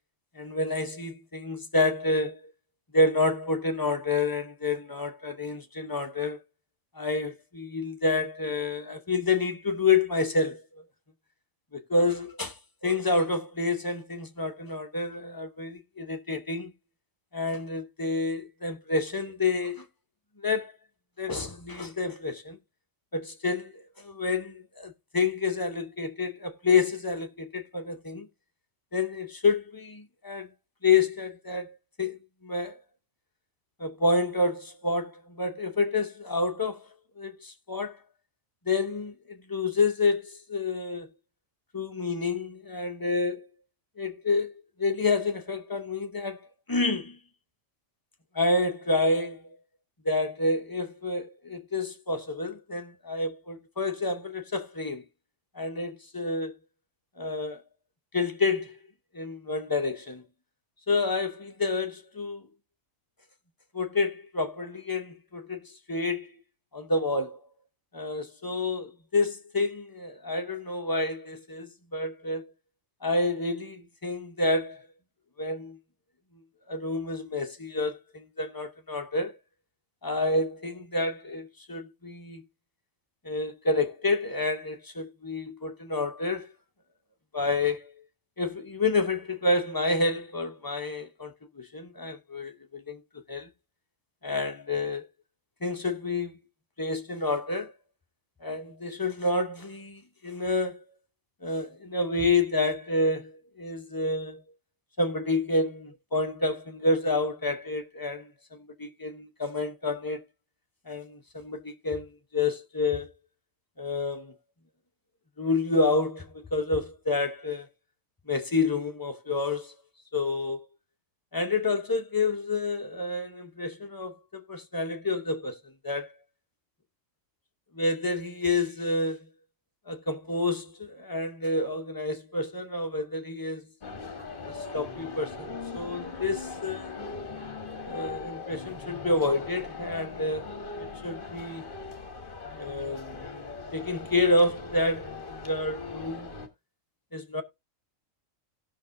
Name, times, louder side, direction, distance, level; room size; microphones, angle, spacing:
voice 1, 0.4-2.5 2.9-6.4 6.9-10.6 11.7-16.7 17.3-19.9 20.4-20.7 21.2-22.6 23.1-28.3 28.9-30.5 30.8-32.8 33.8-36.9 37.2-38.0 38.7-41.1 41.7-43.5 44.0-44.5 44.8-46.4 46.7-47.2 48.3-49.6 50.0-55.0 55.5-56.5 57.2-57.6 58.1-58.8 59.1-60.2 60.9-62.5 63.7-66.3 66.7-67.5 67.9-72.5 73.0-74.9 75.4-75.8 76.7-79.3 80.0-82.4 83.2-86.5 87.3-88.0 88.4-93.0 93.3-93.5 94.2-95.1 95.6-96.3 96.8-97.7 98.4-100.8 101.4-104.4 105.0-110.2 110.9-113.1 113.8-114.4 115.4-117.7 118.3-119.8 120.1-120.6 121.3-125.6 125.8-126.1 127.7-129.2 129.9-133.7 134.5-137.0 137.8-140.5 141.0-141.7 142.6-143.2 143.7-146.3 147.1-147.4, left 3 dB, 20° left, 0.7 m, -29 dB
sound 1, 133.8-146.5, left 4 dB, 40° left, 1.4 m, -39 dB
17.5 x 6.1 x 2.6 m
omnidirectional pair, 1.4 m